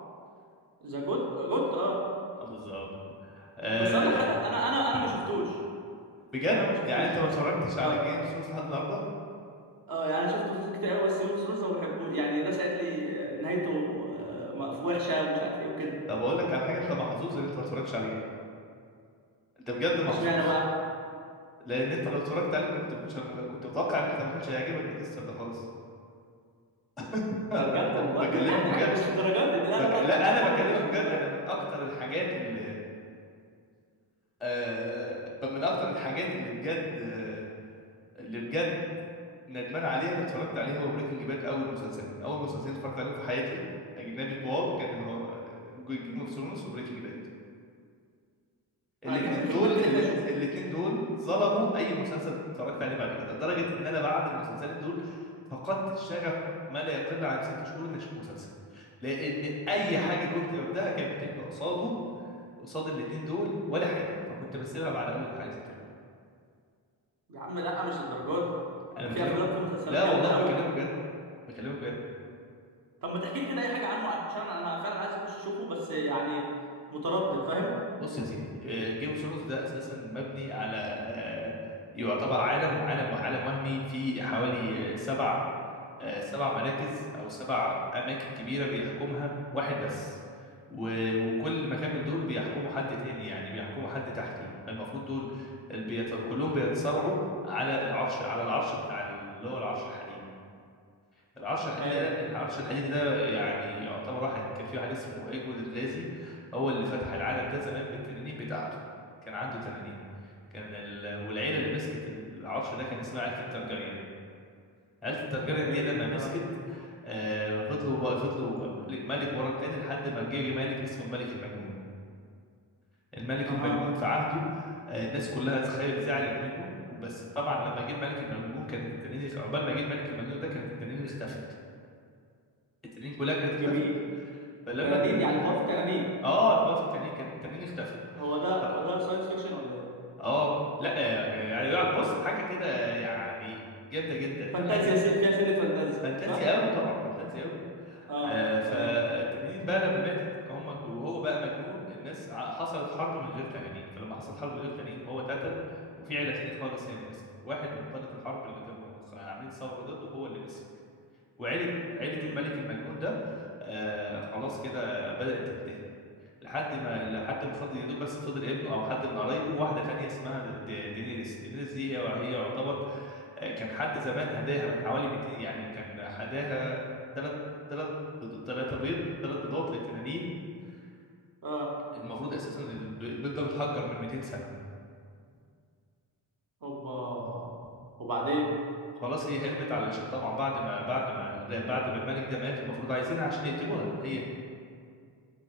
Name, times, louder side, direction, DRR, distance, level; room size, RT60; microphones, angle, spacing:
voice 1, 0.8-2.0 3.8-5.6 6.4-7.3 7.8-8.0 9.9-16.0 20.1-20.7 27.5-30.5 31.0-31.2 49.0-50.0 67.3-68.5 69.2-70.5 73.0-76.5 76.9-77.7 101.8-102.0 115.7-116.3 123.5-123.8 133.6-133.9 134.8-136.1 138.1-139.8 144.5-146.0 146.3-146.4 148.1-148.3 148.7-148.9 162.2-162.4 181.4-181.7 186.6-187.5 188.0-188.5, right 1 dB, 50° right, -1 dB, 0.6 m, -30 dB
voice 2, 2.4-2.9 3.2-4.3 6.3-9.0 16.1-18.1 19.7-20.4 21.6-25.6 27.0-27.6 28.3-28.9 29.8-32.8 34.4-37.4 38.2-38.7 39.5-43.6 44.0-47.1 49.0-55.2 55.5-56.3 56.7-58.5 58.7-61.9 62.6-64.2 64.5-65.5 69.0-69.4 69.9-70.9 71.5-72.0 78.0-81.5 81.9-85.4 86.0-90.2 90.7-97.2 97.4-100.3 101.4-108.7 109.3-110.0 110.5-114.0 115.0-116.4 116.7-121.7 123.1-131.4 133.0-133.6 134.3-135.3 136.2-137.9 138.6-138.8 140.2-140.5 140.8-143.6 143.9-144.8 146.0-147.6 147.8-150.1 150.4-155.6 156.0-157.2 157.4-160.6 161.4-161.7 161.9-165.8 166.4-176.8 177.1-177.3 177.7-177.9 178.2-180.3 181.9-184.5 188.9-194.2, left 1 dB, ahead, -4 dB, 0.5 m, -32 dB
3.3 x 3.0 x 2.3 m, 2.2 s
wide cardioid pair, 65°, 44 cm